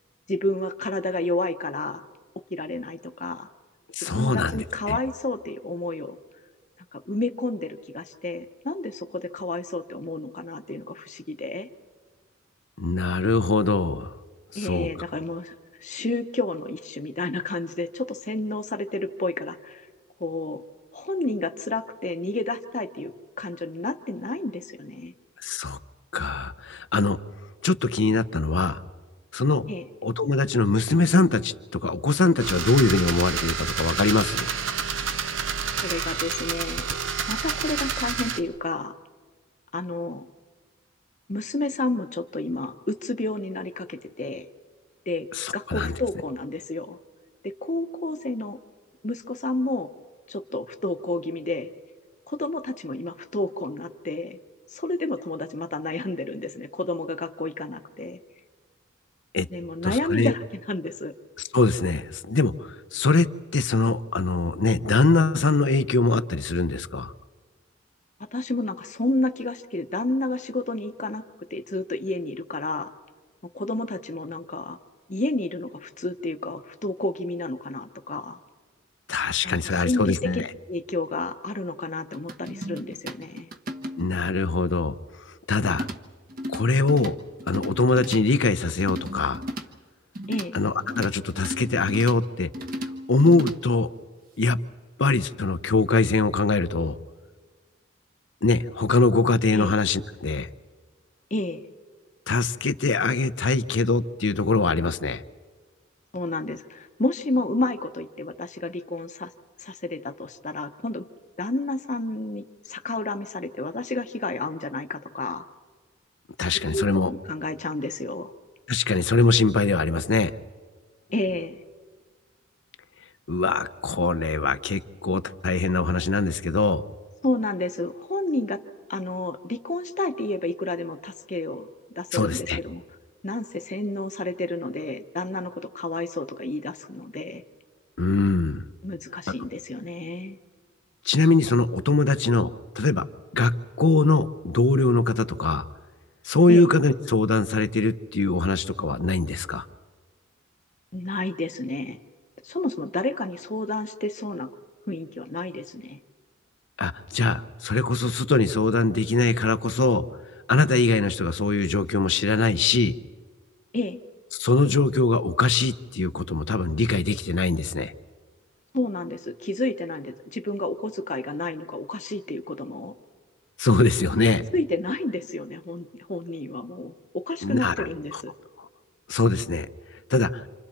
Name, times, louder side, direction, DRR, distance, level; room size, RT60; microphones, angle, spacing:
voice 1, 0.3-2.0 2.5-3.5 4.1-6.1 6.9-11.7 14.5-19.9 20.2-20.6 20.9-25.1 29.7-29.8 35.8-36.8 37.3-38.9 39.7-40.2 41.3-44.5 45.1-45.3 45.5-47.0 47.6-48.6 49.0-49.9 50.3-51.7 52.3-54.4 54.7-58.2 59.5-61.1 68.3-71.2 71.5-72.9 73.5-74.8 75.1-78.4 79.4-83.5 90.3-90.6 99.5-99.7 101.3-101.6 106.1-109.3 109.6-111.0 111.4-115.5 116.5-118.3 121.1-121.6 127.2-128.6 128.9-131.7 132.0-132.8 133.2-137.4 138.8-140.4 146.5-146.7 150.9-152.0 152.4-154.5 154.9-156.0 163.7-164.0 168.7-172.9 174.5-178.3, left 2 dB, 40° left, 8 dB, 0.9 m, -30 dB
voice 2, 4.0-5.0 12.8-14.1 14.5-14.9 25.4-25.8 26.1-27.2 27.6-28.8 29.3-29.7 30.0-34.5 45.3-45.9 59.3-59.5 59.8-60.3 61.5-63.3 63.5-67.1 79.1-80.5 84.0-84.9 85.5-85.9 86.5-87.2 87.5-89.4 90.5-92.5 93.1-93.9 94.4-94.6 95.0-97.0 98.4-100.5 102.3-105.2 116.4-117.1 118.7-120.3 123.3-126.8 132.1-132.6 138.0-138.6 141.0-143.0 143.3-143.5 143.8-145.7 146.2-149.7 156.8-160.1 160.5-162.9 164.3-167.9 173.6-174.4 177.4-178.2 179.1-179.7 180.1-180.5, left 3 dB, 70° left, 14 dB, 0.7 m, -22 dB
sound 1, 32.4-38.4, right 6 dB, 80° right, 1.0 m, -29 dB
sound 2, 82.1-84.2 85.6-86.0 86.3-87.1 87.4-88.2 88.8-89.6 90.1-90.5 90.8-92.2 92.5-93.6, equal, 45° right, 1.3 m, -35 dB
28.5 x 27.5 x 4.4 m, 1.5 s
head